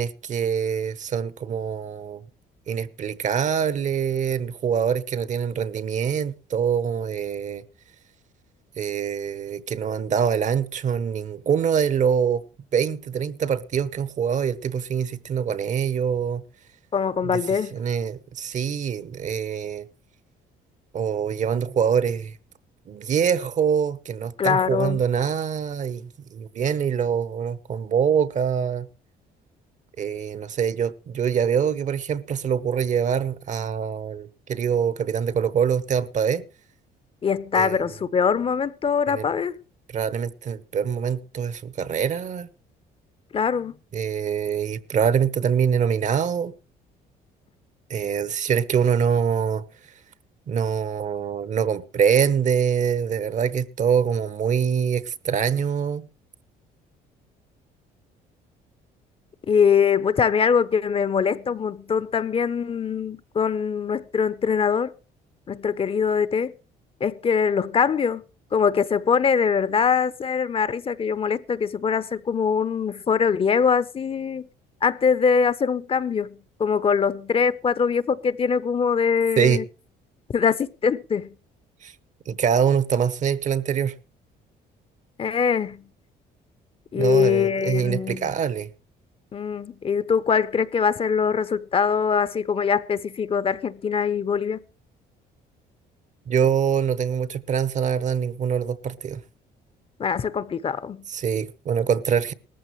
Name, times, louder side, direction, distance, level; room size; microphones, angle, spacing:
voice 1, 0.0-2.2 2.7-7.6 8.8-12.4 12.7-16.4 17.7-19.9 20.9-22.4 22.9-28.9 30.0-36.4 37.5-37.9 39.1-39.3 39.9-42.5 43.9-46.5 47.9-49.6 50.5-56.1 79.4-79.6 81.8-81.9 82.3-84.0 86.9-88.7 96.3-99.2 101.1-102.3, right 7 dB, 45° right, 1.0 m, -24 dB
voice 2, 16.9-17.7 24.4-25.0 37.2-39.6 43.3-43.7 59.5-64.9 65.5-66.5 67.0-68.2 68.5-74.4 74.8-79.6 80.3-81.3 85.2-85.8 86.9-88.3 89.3-94.6 100.0-101.0, left 6 dB, 35° left, 0.8 m, -23 dB
19.0 x 14.0 x 3.1 m
cardioid pair, 110°, 17 cm